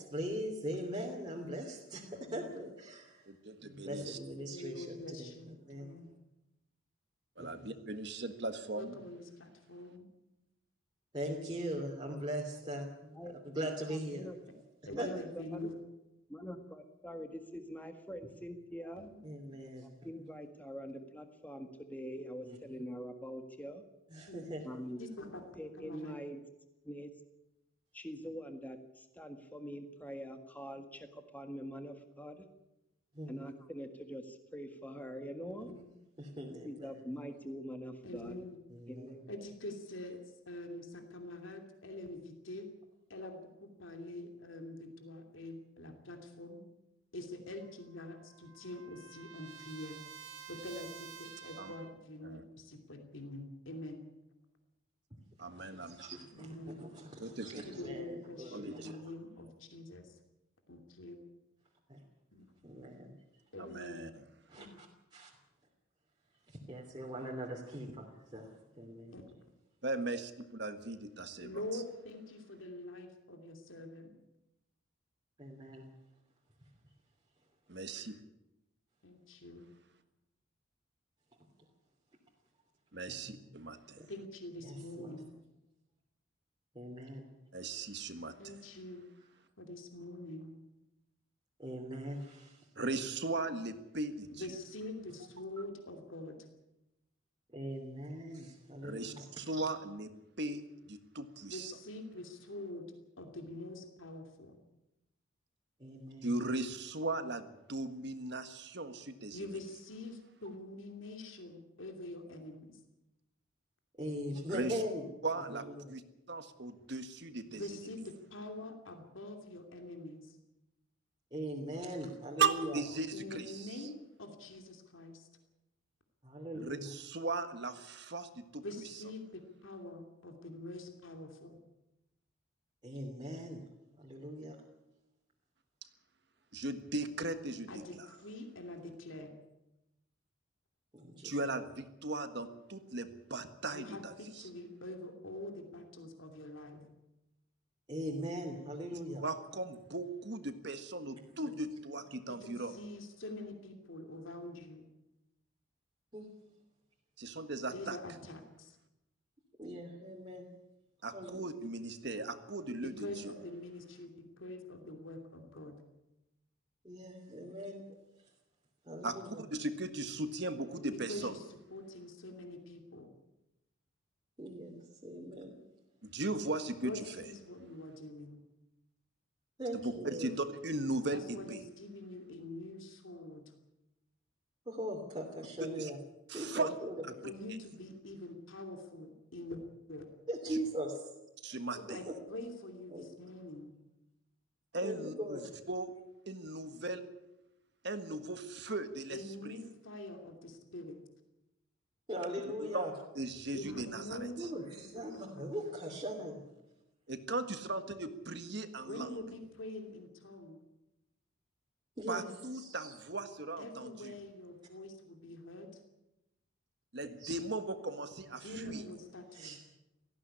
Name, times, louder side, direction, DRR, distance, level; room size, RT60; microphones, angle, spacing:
voice 1, 0.0-3.3 3.6-5.3 5.6-5.9 7.4-7.7 11.1-14.3 15.0-15.2 19.2-19.9 22.4-22.6 24.1-24.8 33.1-33.3 36.2-36.9 38.7-39.1 43.9-44.2 55.6-59.0 61.9-62.0 62.6-63.1 64.5-64.9 65.1-65.3 66.5-68.5 68.8-69.1 75.4-75.8 77.9-78.0 83.1-83.5 84.0-84.1 84.6-85.2 86.7-87.3 91.6-92.6 97.5-99.3 99.5-99.7 105.8-106.3 114.0-115.1 115.5-115.9 121.3-122.8 126.2-126.9 132.8-133.6 134.0-134.6 140.9-141.3 147.9-149.2 151.5-151.6 156.1-156.3 159.6-160.5 161.1-161.5 166.8-167.8 168.8-169.4 174.4-175.5 179.6-180.3 184.7-186.0 186.3-186.9 190.3-191.0 191.5-191.6 191.9-192.1 192.9-193.1 194.8-195.4 202.1-202.9 204.4-206.4 212.0-212.2 212.6-212.9 217.2-217.4 219.3-219.6, equal, 20° right, -2 dB, 2.8 m, -41 dB
voice 2, 2.1-2.5 4.4-6.1 8.7-10.1 14.9-15.7 19.0-19.2 24.3-24.4 25.0-25.4 25.8-26.1 35.5-35.9 38.0-38.6 39.3-40.2 40.5-42.7 43.1-46.6 47.1-50.0 50.5-54.0 56.3-56.8 57.6-60.2 60.7-61.2 62.3-62.5 62.8-62.9 63.5-64.1 64.5-64.8 69.1-69.2 71.4-74.1 79.0-79.7 84.1-85.4 88.4-89.1 89.6-90.5 94.3-96.4 101.5-102.9 103.2-104.6 109.3-112.8 117.5-120.4 123.1-125.3 128.6-131.6 137.7-139.3 143.7-146.8 152.3-154.8 157.7-158.8 162.8-165.8 171.1-173.1 176.8-178.4 181.1-183.5 187.2-189.6 189.9-190.1 191.7-193.7 199.1-201.0 203.5-204.5 204.9-205.0 205.4-205.7 208.8-210.6 213.6-215.8 218.3-219.6, left 1 dB, 80° left, 5 dB, 2.8 m, -45 dB
voice 3, 3.3-4.2 7.4-9.0 51.6-51.7 52.2-52.4 55.4-56.0 57.2-57.6 58.5-58.9 63.6-64.2 69.8-71.6 77.7-78.2 82.9-84.0 87.5-88.5 92.8-94.4 98.8-100.1 100.4-101.7 106.2-109.4 114.5-114.8 115.2-116.0 116.3-117.6 122.4-123.9 126.5-128.6 136.5-138.0 141.2-144.5 149.2-152.7 157.2-158.0 161.0-163.3 169.0-171.3 176.0-177.2 179.8-181.6 185.6-185.9 186.3-186.7 190.5-190.6 191.4-192.0 194.7-195.9 196.3-197.0 197.8-199.2 199.4-199.6 202.6-202.8 203.1-204.5 207.1-209.1 212.1-214.1 216.9-218.8, right 2 dB, 55° right, 9 dB, 1.6 m, -38 dB
voice 4, 13.1-14.5 14.9-15.7 16.3-19.0 20.0-23.8 24.6-25.0 25.6-26.4 26.8-27.1 27.9-32.4 33.3-35.7 36.6-38.4 38.9-39.3, equal, 10° left, 6 dB, 1.7 m, -44 dB
Trumpet, 47.6-52.0, right 7 dB, 85° right, 1.9 m, -51 dB
18.0 x 15.0 x 10.0 m, 0.91 s
head